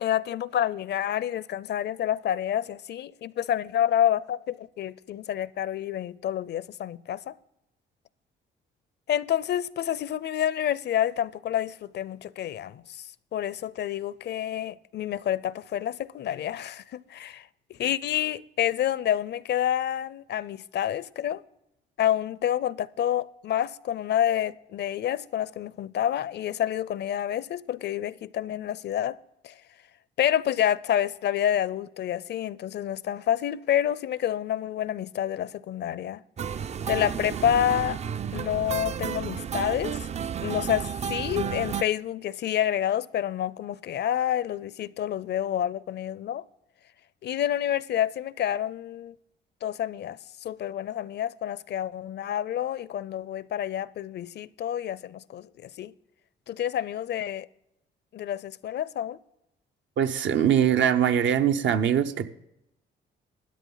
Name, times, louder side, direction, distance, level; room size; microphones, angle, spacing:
voice 1, 0.0-7.4 9.1-13.1 13.3-21.4 22.0-29.2 29.4-29.5 30.2-36.2 36.9-38.0 38.3-40.0 40.4-46.4 47.2-49.1 49.6-55.9 56.5-57.5 58.1-59.2, left 10 dB, 60° left, 0.5 m, -28 dB
sound 1, 36.4-41.8, right 7 dB, 35° right, 0.4 m, -32 dB
voice 2, 60.0-62.3, right 9 dB, 70° right, 0.8 m, -22 dB
13.5 x 10.0 x 3.9 m
cardioid pair, 90°, 20 cm